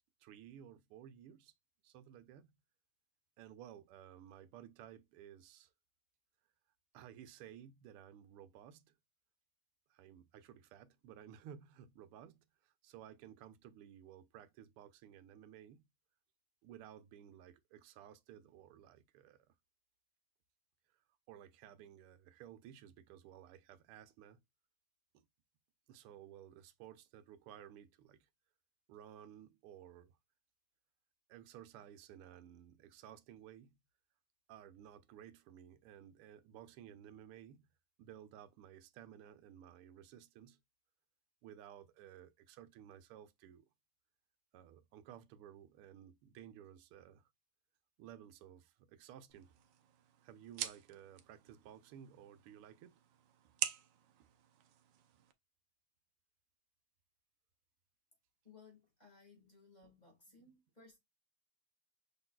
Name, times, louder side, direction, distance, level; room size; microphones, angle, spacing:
voice 1, 0.2-1.5 1.8-2.5 3.4-5.7 6.9-8.9 9.9-15.8 16.6-19.5 21.3-24.4 25.1-25.2 25.9-28.3 28.9-30.2 31.3-33.7 34.5-37.7 38.0-40.6 41.4-43.6 44.5-47.3 48.0-49.5 50.2-52.9, right 10 dB, 85° right, 1.6 m, -56 dB
sound 1, 49.3-55.3, right 11 dB, 70° right, 1.2 m, -46 dB
voice 2, 58.4-61.0, left 4 dB, 20° left, 1.5 m, -61 dB
6.0 x 3.9 x 2.2 m
omnidirectional pair, 2.4 m